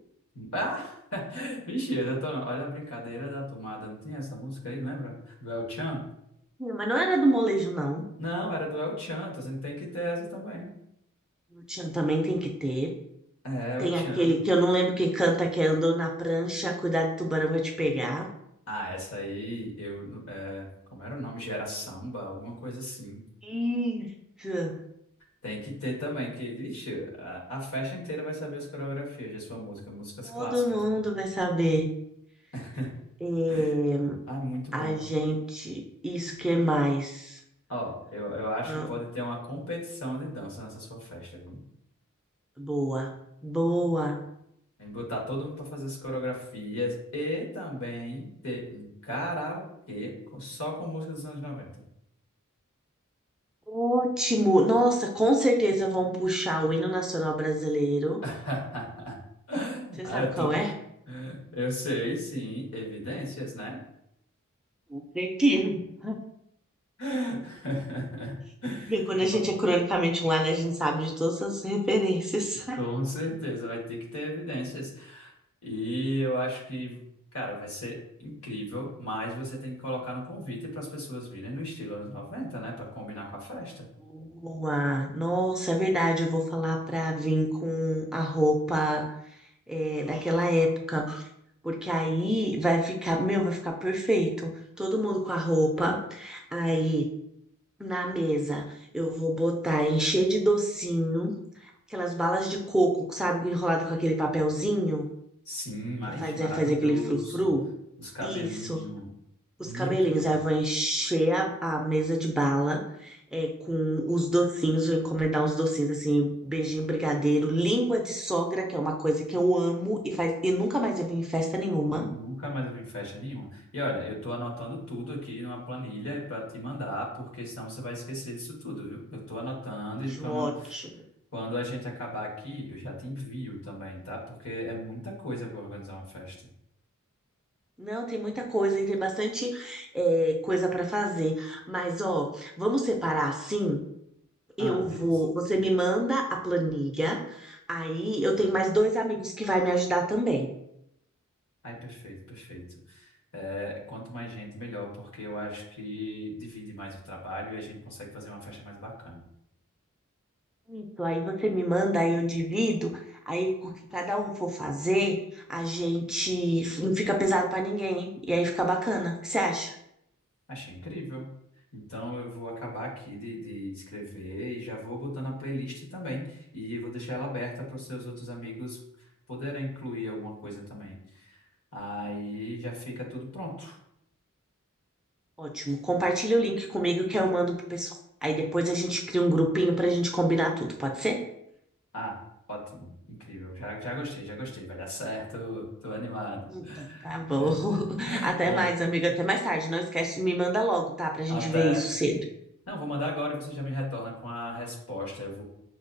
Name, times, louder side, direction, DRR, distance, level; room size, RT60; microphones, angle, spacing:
voice 1, 0.3-6.0 8.2-10.7 13.4-14.3 18.7-20.7 20.9-23.2 25.4-31.0 32.5-32.9 33.5-33.7 34.3-35.0 37.7-41.6 44.8-51.7 58.2-59.2 59.5-60.7 61.1-63.8 67.0-69.4 72.7-75.3 75.6-77.0 77.3-78.0 78.2-83.9 105.5-107.5 108.0-109.1 109.6-110.4 121.9-130.8 131.3-136.3 144.6-145.0 151.6-152.6 152.9-159.2 170.5-171.3 171.7-178.8 179.3-181.4 181.7-183.8 191.9-192.1 192.5-198.6 201.3-201.8 202.7-205.4, equal, 75° left, -1 dB, 1.2 m, -35 dB
voice 2, 6.6-8.0 11.5-12.9 13.8-18.3 23.4-24.1 24.4-24.8 30.3-31.9 33.2-34.2 34.7-37.4 38.7-38.9 42.6-43.1 43.4-44.2 53.7-58.2 60.0-60.7 64.9-66.2 68.9-72.8 84.1-89.1 89.7-91.3 91.6-94.5 94.8-97.1 97.8-98.7 98.9-101.4 101.6-105.1 106.2-107.7 108.2-108.8 109.6-122.1 130.2-130.9 137.8-143.8 144.6-150.5 160.7-162.9 163.3-169.8 185.4-188.0 188.2-191.2 196.5-202.2, right 1 dB, 5° right, 1 dB, 0.4 m, -27 dB
6.1 x 2.3 x 2.5 m, 0.76 s
head